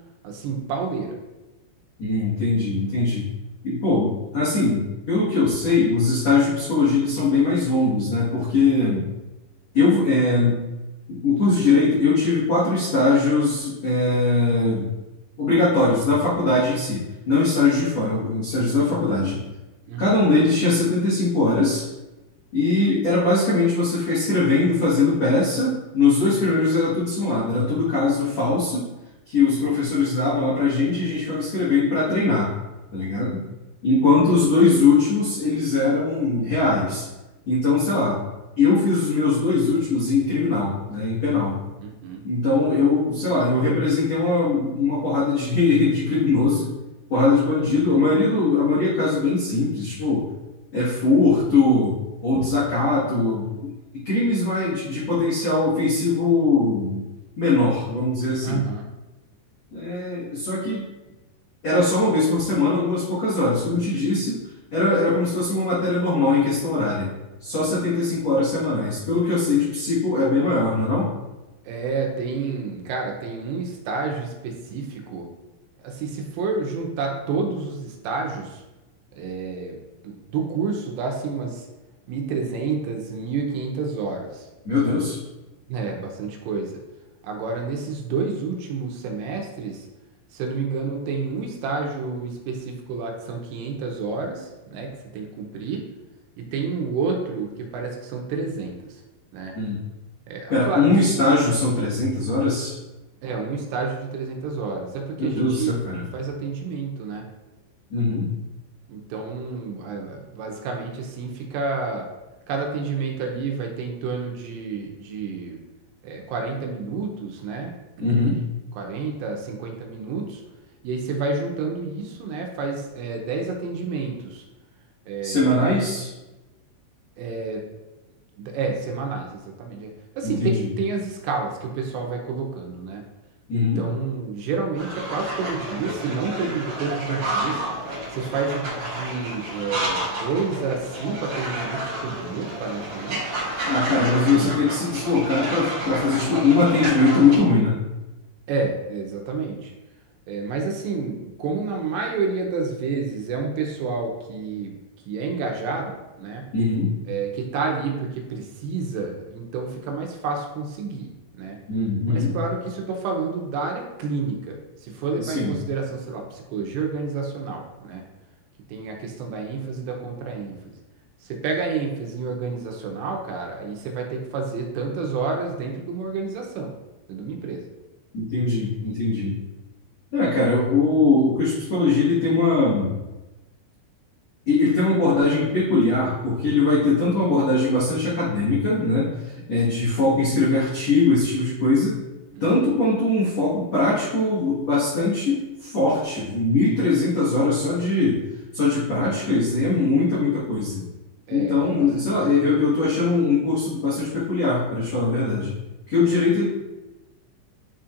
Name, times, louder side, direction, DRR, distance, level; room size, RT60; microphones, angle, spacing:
voice 1, 0.2-1.2 19.9-20.1 29.5-29.6 34.5-34.6 41.8-42.2 47.6-47.9 58.4-58.9 71.7-75.3 75.8-78.6 79.2-79.8 80.0-81.7 82.1-84.5 84.8-85.1 85.7-86.8 87.2-89.9 90.3-95.9 96.4-99.0 99.3-99.6 100.3-101.0 103.2-105.7 106.1-107.3 108.9-112.1 112.5-115.6 116.0-117.7 118.0-118.4 118.7-120.4 120.8-124.5 125.1-125.8 127.2-127.7 128.4-133.0 133.6-137.6 138.1-143.3 144.0-144.5 148.5-149.7 150.3-154.7 155.1-156.5 157.1-161.6 162.1-168.0 168.7-170.7 171.2-176.7 177.1-177.7 192.3-192.8 201.3-202.6 206.0-206.4, right 4 dB, 80° right, 1 dB, 3.3 m, -29 dB
voice 2, 2.0-3.3 3.6-9.0 9.7-10.6 11.1-14.9 15.4-19.4 20.0-21.8 22.5-28.8 29.2-32.5 32.9-33.4 33.8-37.1 37.4-38.3 38.6-41.6 42.2-46.7 47.1-50.2 50.7-51.9 52.2-53.7 54.0-57.0 57.4-58.6 59.7-60.8 61.6-64.4 64.7-67.1 67.4-71.1 84.6-85.2 99.5-99.8 100.5-102.7 105.2-106.0 107.9-108.3 118.0-118.4 125.2-126.1 130.2-130.7 133.5-133.8 143.6-147.8 156.5-156.9 161.7-162.3 165.2-165.6 178.1-179.3 180.1-182.9 184.4-191.9 192.4-198.2 198.5-200.8 201.3-205.5 205.9-206.4, left 3 dB, 70° left, -9 dB, 1.5 m, -21 dB
sound 1, 134.7-147.4, right 1 dB, 45° right, 2.5 m, -30 dB
10.5 x 4.3 x 2.5 m, 1.1 s
omnidirectional pair, 5.9 m